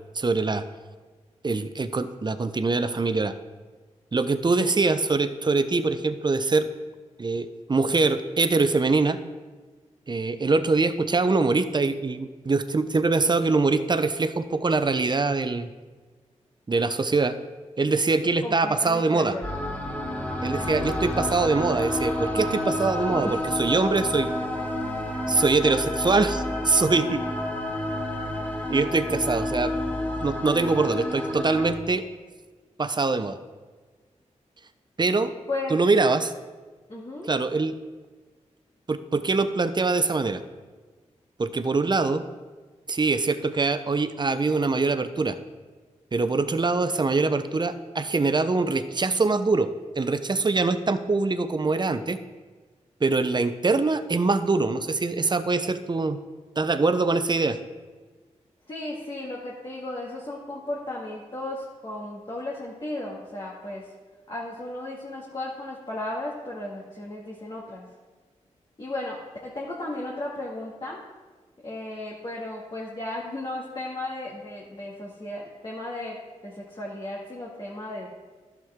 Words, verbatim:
sobre la, el- el con- la continuidad de la familia. Ahora, lo que tú decías sobre, sobre ti, por ejemplo, de ser eh, mujer hetero y femenina, eh, el otro día escuchaba a un humorista y, y yo siem- siempre he pensado que el humorista refleja un poco la realidad del- de la sociedad. Él decía que él estaba pasado de moda. Él decía, yo estoy pasado de moda. Decía, ¿por qué estoy pasado de moda? Porque soy hombre, soy, soy heterosexual, soy... Y yo estoy casado, o sea, no, no tengo por dónde, estoy totalmente pasado de moda. Pero tú lo Pues, mirabas, ujú, claro, él, ¿por, por qué lo planteaba de esa manera? Porque por un lado, sí, es cierto que ha- hoy ha habido una mayor apertura, pero por otro lado, esa mayor apertura ha generado un rechazo más duro. El rechazo ya no es tan público como era antes, pero en la interna es más duro. No sé si esa puede ser tu... ¿Estás de acuerdo con esa idea? sí, sí, lo que te digo, esos son comportamientos con doble sentido. O sea, pues a veces uno dice unas cosas con las palabras, pero las acciones dicen otras. Y bueno, te tengo también otra pregunta, eh, pero pues ya no es tema de, de, de sociedad, tema de, de sexualidad, sino tema de,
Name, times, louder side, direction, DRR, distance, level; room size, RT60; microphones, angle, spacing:
voice 1, 0.1-0.6 1.4-3.3 4.1-6.7 7.2-9.2 10.1-15.7 16.7-17.4 17.8-19.4 20.4-24.3 25.3-27.2 28.7-29.7 30.2-32.0 32.8-33.4 35.0-35.3 35.7-36.3 37.3-37.8 38.9-40.4 41.4-42.3 42.9-45.4 46.1-49.7 50.0-52.2 53.0-56.2 56.6-57.6, right 3 dB, 35° right, 11 dB, 0.7 m, -23 dB
voice 2, 18.4-19.4 23.2-23.4 35.5-35.8 36.9-37.3 58.7-63.9 64.3-67.9 68.8-71.0 71.6-76.2 76.4-78.1, left 1 dB, 40° left, -5 dB, 1.9 m, -35 dB
sound 1, 19.4-31.7, left 1 dB, 10° left, 2.8 m, -29 dB
11.5 x 7.3 x 3.6 m, 1.4 s
cardioid pair, 45°, 13 cm